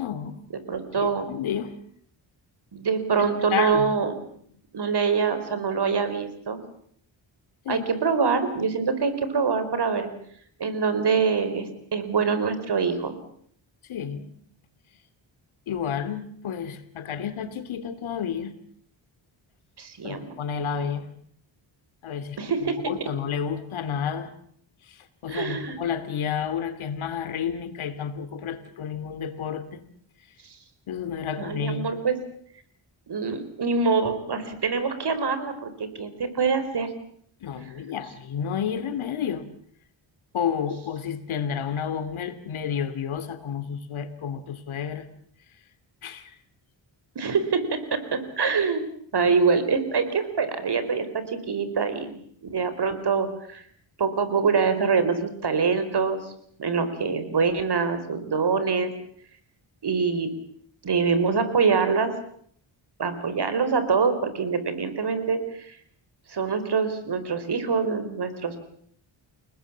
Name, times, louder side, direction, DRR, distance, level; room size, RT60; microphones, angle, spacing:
voice 1, 0.0-0.4 0.9-1.8 3.5-3.9 7.6-7.9 13.9-14.3 15.7-18.5 20.0-21.1 22.0-22.4 22.9-24.3 24.8-29.8 30.9-31.9 37.4-39.5 40.3-45.1 46.0-46.4, left 7 dB, 90° left, 11 dB, 2.7 m, -30 dB
voice 2, 0.5-1.3 2.7-4.2 4.7-6.6 7.7-10.1 10.6-13.2 19.8-20.3 22.4-22.8 25.3-25.8 31.4-32.2 33.1-36.9 47.1-48.9 49.1-52.1 52.4-53.6 54.0-56.3 56.6-58.9 59.8-60.3 60.8-62.1 63.0-65.7 66.3-68.6, right 5 dB, 55° right, 11 dB, 4.6 m, -25 dB
29.5 x 19.5 x 7.4 m, 0.65 s
cardioid pair, 90°, 47 cm